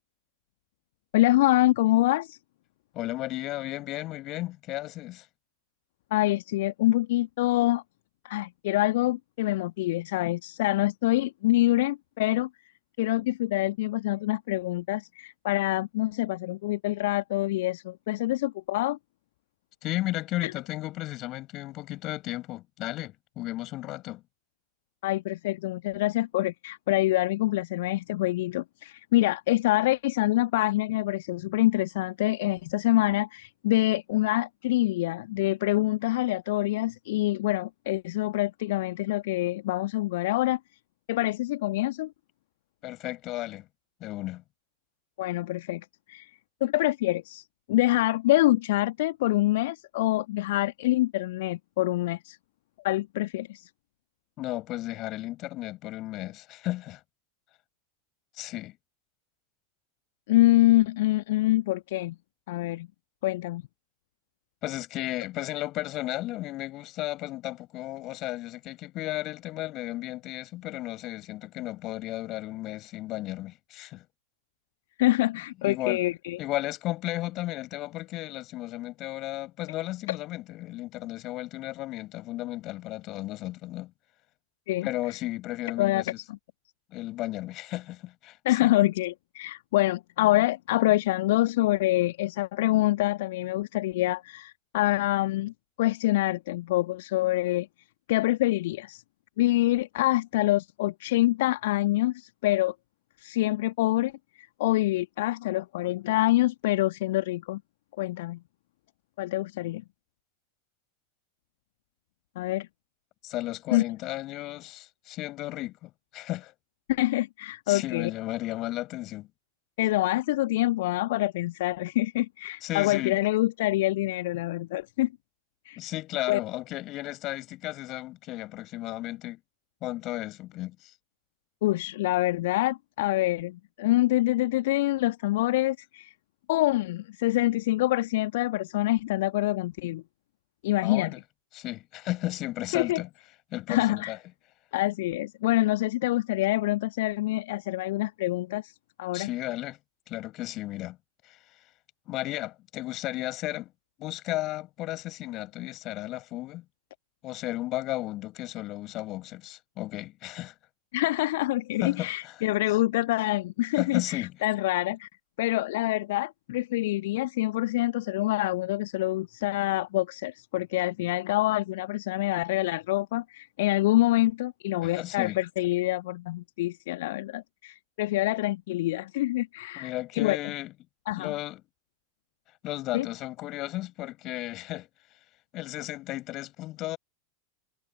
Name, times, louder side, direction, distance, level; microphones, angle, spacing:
voice 1, 1.1-2.4 6.1-7.8 8.2-12.5 13.0-19.0 20.4-20.5 25.0-40.6 41.1-42.1 45.2-46.3 46.6-52.4 52.8-53.7 60.3-62.1 62.5-62.9 63.2-63.6 75.0-76.4 80.1-80.2 84.7-85.2 85.8-86.0 88.4-97.7 98.1-99.0 99.4-102.7 103.2-104.1 104.4-107.6 108.0-108.4 109.2-109.8 112.3-112.7 113.7-113.8 116.9-118.1 119.8-125.1 125.6-125.8 126.3-126.4 131.6-136.1 136.5-140.0 140.6-141.1 142.7-143.0 143.7-144.1 144.7-149.3 160.9-165.1 165.4-180.4 181.1-181.3 182.9-183.1, left 17 dB, 55° left, 1.6 m, -26 dB
voice 2, 2.9-5.3 19.8-24.2 42.8-43.7 44.0-44.4 54.4-57.0 58.3-58.8 64.6-74.0 75.6-76.0 76.4-83.9 84.8-86.1 86.9-88.7 113.2-116.5 117.7-119.3 122.6-123.2 125.8-129.4 129.8-130.9 140.8-141.2 141.5-143.1 143.5-144.2 149.1-149.8 150.1-151.0 151.2-151.4 152.1-153.7 154.0-156.6 157.2-160.5 161.8-162.4 163.8-164.3 174.8-175.4 179.8-180.7 181.2-181.6 182.6-184.9 185.5-187.0, left 17 dB, 35° left, 7.1 m, -34 dB
figure-of-eight pair, 90°, 0 cm